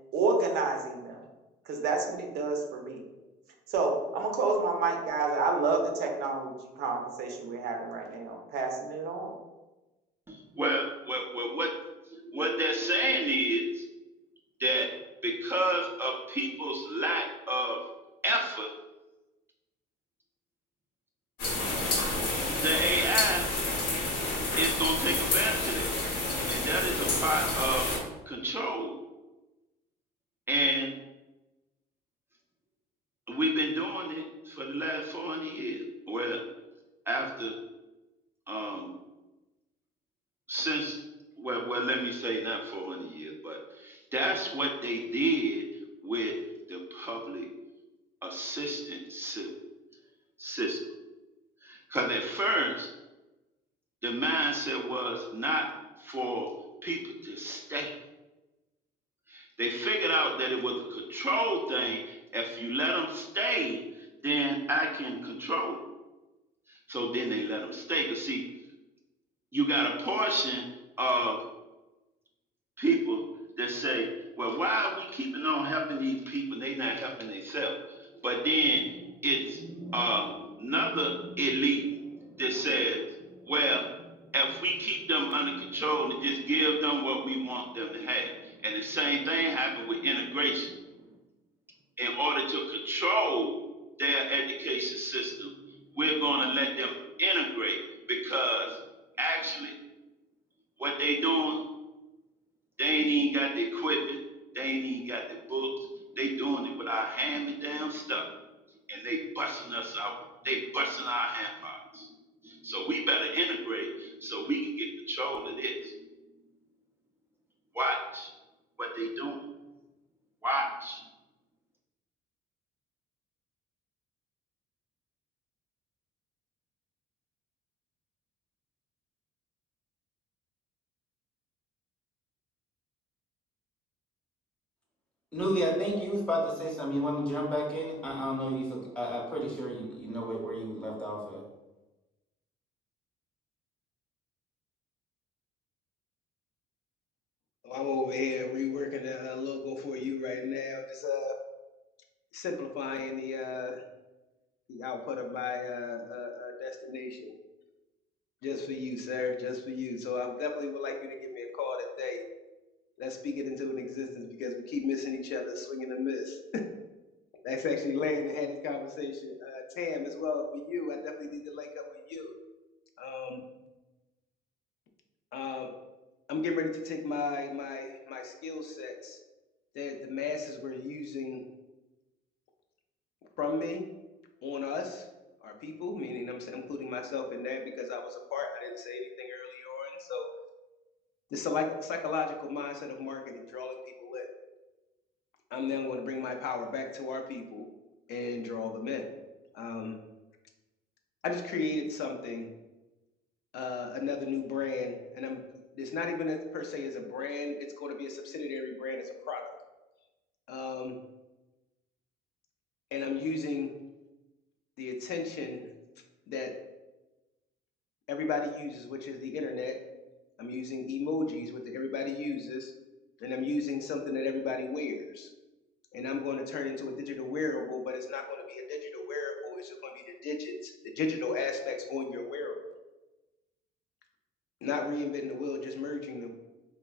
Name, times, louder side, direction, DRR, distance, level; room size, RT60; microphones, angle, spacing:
voice 1, 0.1-1.2 1.7-3.0 3.7-9.3, right 3 dB, 80° right, 2 dB, 0.5 m, -29 dB
voice 2, 10.3-11.7 12.1-13.8 14.6-14.9 15.2-17.8 18.2-18.7 22.6-23.5 24.6-25.9 26.5-27.9 28.3-28.9 30.5-30.9 33.3-36.4 37.1-37.5 38.5-38.9 40.5-41.0 41.4-45.6 46.0-46.3 46.7-47.5 48.2-49.5 50.4-50.8 51.6-52.9 54.0-55.7 56.0-56.5 56.8-57.9 59.3-63.8 64.2-65.8 66.9-68.4 69.5-70.6 71.0-71.4 72.8-73.2 73.6-74.1 74.4-84.0 84.3-90.8 92.0-93.5 94.0-95.5 95.9-97.8 98.1-98.8 99.2-99.7 100.8-101.6 102.8-104.2 104.5-105.2 105.5-105.7 106.2-108.3 108.9-110.1 110.4-112.1 112.4-116.0 117.7-118.3 118.8-119.4 120.4-121.0, right 1 dB, 15° right, 0 dB, 0.3 m, -30 dB
sound 1, 21.4-28.0, left 2 dB, 90° left, 0.9 m, -29 dB
voice 3, 135.3-141.4, equal, 5° left, -3 dB, 0.7 m, -32 dB
voice 4, 147.6-151.4 152.3-153.8 154.7-157.3 158.4-162.2 163.0-166.4 167.4-172.3 173.0-173.4 175.3-175.7 176.3-179.2 179.7-181.4 183.4-183.8 184.4-185.1 185.4-190.3 191.3-194.3 195.5-197.6 198.1-199.1 199.5-200.0 201.2-202.5 203.5-205.4 205.7-209.5 210.5-211.0 212.9-213.7 214.8-215.7 216.3-216.5 218.1-219.8 220.4-222.7 223.2-225.3 225.9-232.5 234.6-236.3, left 4 dB, 75° left, 3 dB, 0.4 m, -35 dB
3.2 x 2.1 x 2.3 m, 1.0 s
cardioid pair, 110°, 17 cm